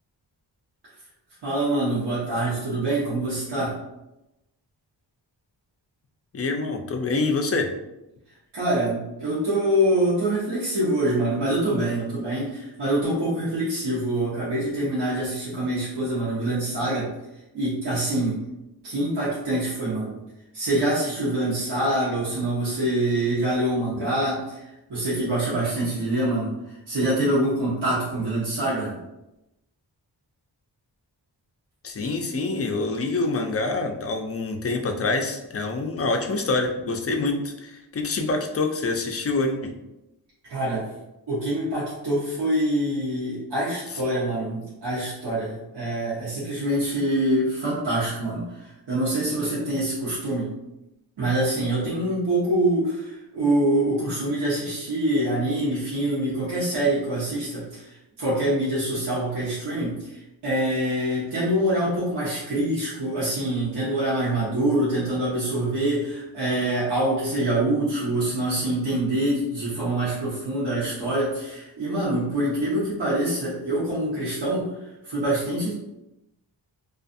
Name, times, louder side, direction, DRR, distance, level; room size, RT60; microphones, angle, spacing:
voice 1, 1.4-3.8 8.5-17.1 17.5-18.4 18.8-20.1 20.5-24.6 24.9-26.6 26.9-28.9 40.5-40.9 41.3-48.5 48.9-50.5 51.2-57.8 58.2-60.0 60.4-74.7 75.1-75.7, right 1 dB, 65° right, -8 dB, 0.8 m, -25 dB
voice 2, 6.3-7.7 31.8-39.7 43.9-44.0, left 3 dB, 35° left, 4 dB, 0.4 m, -26 dB
2.5 x 2.4 x 2.5 m, 0.93 s
wide cardioid pair, 75°, 43 cm